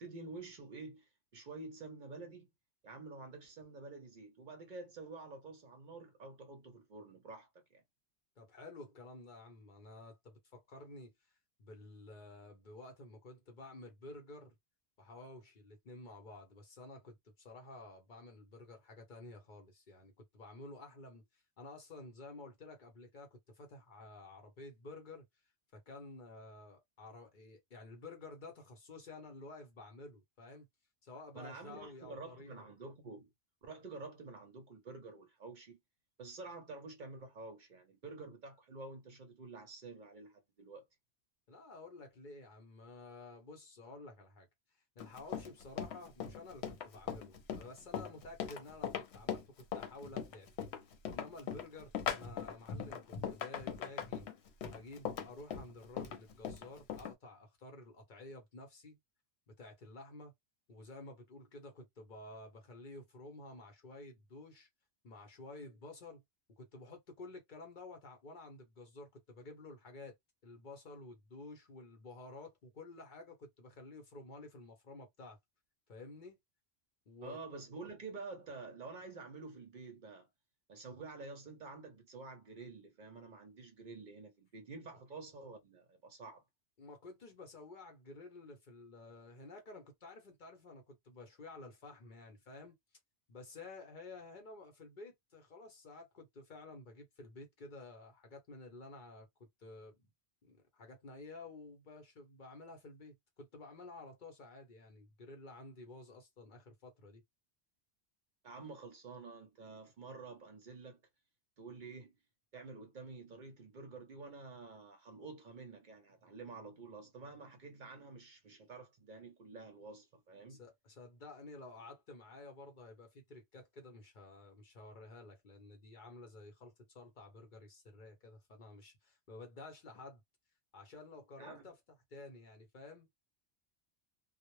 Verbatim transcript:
تدهن وشه بايه؟ بشويه سمنه بلدي، يا عم لو ما عندكش سمنه بلدي زيت، وبعد كده تسويه على طاسه على النار او تحطه في الفرن براحتك يعني. طب حلو الكلام ده يا عم. انا انت بتفكرني بال بوقت ما كنت بعمل برجر وحواوشي الاتنين مع بعض، بس انا كنت بصراحة بعمل البرجر حاجة تانية خالص يعني، كنت بعمله احلى من... انا اصلا زي ما قلت لك قبل كده كنت فاتح ع- عربية برجر، فكان آه، عر... يعني البرجر ده تخصصي انا اللي واقف بعمله، فاهم؟ سواء ما انا بقى يا عم رحت شاوي او جربت من طريقة. عندكم، رحت جربت من عندكم البرجر والحواوشي، بس الصراحه ما بتعرفوش تعملوا حواوشي يعني. البرجر بتاعكم حلو قوي، انت مش راضي تقول لي على السر عليه لحد دلوقتي. لا اقول لك ليه يا عم. بص اقول لك على حاجه. الحواوشي بصراحه مش انا اللي كنت بعمله، بس انا متاكد ان انا لو كنت عملته كنت هحاول ابدع فيه. انما البرجر انا يا معلم كنت با- باجي اجيب اروح عند الراجل الجزار، اقطع اختار القطعيه بنفسي بتاعه اللحمه، وزي ما بتقول كده كنت ب- بخليه يفرمها مع شويه دوش مع شويه بصل، وكنت بحط كل الكلام دوت ع- وانا عند الجزار كنت بجيب له الحاجات، البصل والدوش والبهارات وكل حاجه كنت بخليه يفرمها لي في المفرمه بتاعته، فاهمني؟ و... اه بس بقول لك ايه بقى، انت لو انا عايز اعمله في البيت بقى اسويه على ايه؟ اصل انت عندك بتسويه على الجريل، فاهم؟ انا ما عنديش جريل هنا في البيت، ينفع في طاسه ولا يبقى صعب؟ ما كنتش بسويه على الجريل في ال... هناك انا كنت عارف، انت عارف انا كنت بشويه على الفحم يعني، فاهم؟ بس هي هي هنا في البيت خلاص، ساعات كنت فعلا بجيب في البيت كده حاجات من اللي انا كنت حاجات نية وباش بعملها في البيت، كنت بعملها على طاسة عادي يعني. الجريل عندي باظ اصلا اخر فترة دي. يا عم خلصانه، انت في مره ابقى انزل لك تقول لي ايه، تعمل قدامي طريقه البرجر دي وانا هلقطها منك يعني، هتعلمها على طول. اصل مهما حكيت لي عنها مش مش هتعرف تداني كلها الوصفه، فاهم؟ ص- صدقني لو قعدت معايا برضه هيبقى في تريكات كده مش ه... مش هوريها لك، لان دي عامله زي خلطه سلطه على برجر السريه كده، فانا مش ما بديهاش لحد عشان لو قررت افتح تاني يعني، فاهم؟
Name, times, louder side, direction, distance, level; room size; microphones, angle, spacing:
voice 1, 0.0-2.5 2.8-7.8 31.3-33.3 33.6-35.8 36.2-40.9 77.2-80.3 80.7-86.4 108.4-111.0 111.6-112.1 112.5-120.6 131.4-131.7, right 3 dB, 55° right, 0.6 m, -49 dB
voice 2, 8.4-14.5 15.0-25.2 25.7-30.7 31.0-32.6 41.5-44.5 44.7-54.3 54.7-59.0 59.5-60.3 60.7-64.7 65.0-66.2 66.5-70.2 70.4-75.4 75.9-76.4 77.1-77.4 86.8-92.8 93.3-99.3 99.6-100.1 100.4-107.2 120.5-130.2 130.7-131.7 132.1-133.1, left 2 dB, 50° left, 0.8 m, -52 dB
Run, 45.0-57.1, left 8 dB, 85° left, 0.9 m, -40 dB
2.0 x 2.0 x 3.0 m
omnidirectional pair, 1.1 m